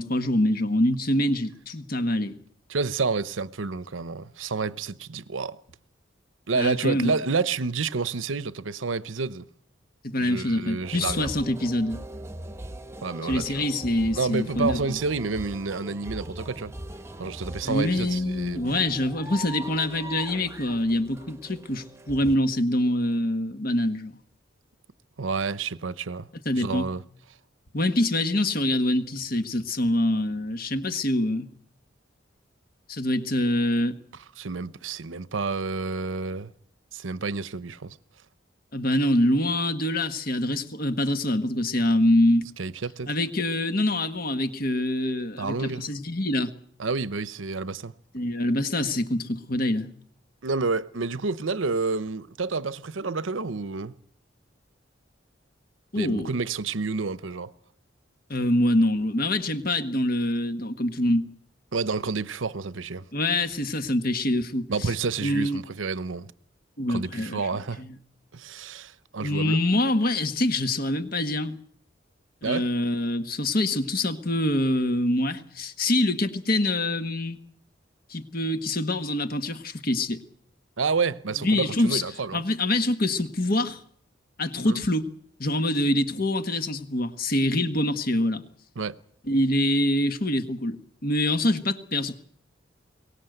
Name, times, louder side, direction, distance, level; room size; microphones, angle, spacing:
voice 1, 0.0-2.3 6.5-7.2 10.0-12.0 13.2-15.0 17.6-24.2 26.4-26.9 27.7-31.5 32.9-34.0 38.7-42.5 43.1-46.5 48.1-49.9 55.9-56.3 58.3-61.3 63.1-64.9 65.2-65.6 66.8-67.4 67.9-68.0 69.2-71.5 72.4-77.4 78.1-80.2 81.4-82.0 82.3-83.8 84.4-85.0 85.4-88.4 89.3-92.2, left 1 dB, 50° left, 1.5 m, -25 dB
voice 2, 2.7-5.6 6.5-9.5 10.2-11.3 13.0-13.6 14.1-16.7 17.2-18.8 25.2-26.3 26.6-27.0 34.4-36.5 36.9-38.0 42.6-43.1 45.4-45.9 46.8-47.9 50.4-54.0 56.0-57.5 61.7-63.0 64.7-66.3 66.9-67.8 68.3-69.6 72.4-72.7 80.8-82.4 84.6-84.8 88.8-89.0, right 4 dB, 85° right, 0.8 m, -29 dB
sound 1, 10.8-22.4, right 1 dB, 15° right, 1.1 m, -40 dB
23.0 x 18.5 x 8.0 m
head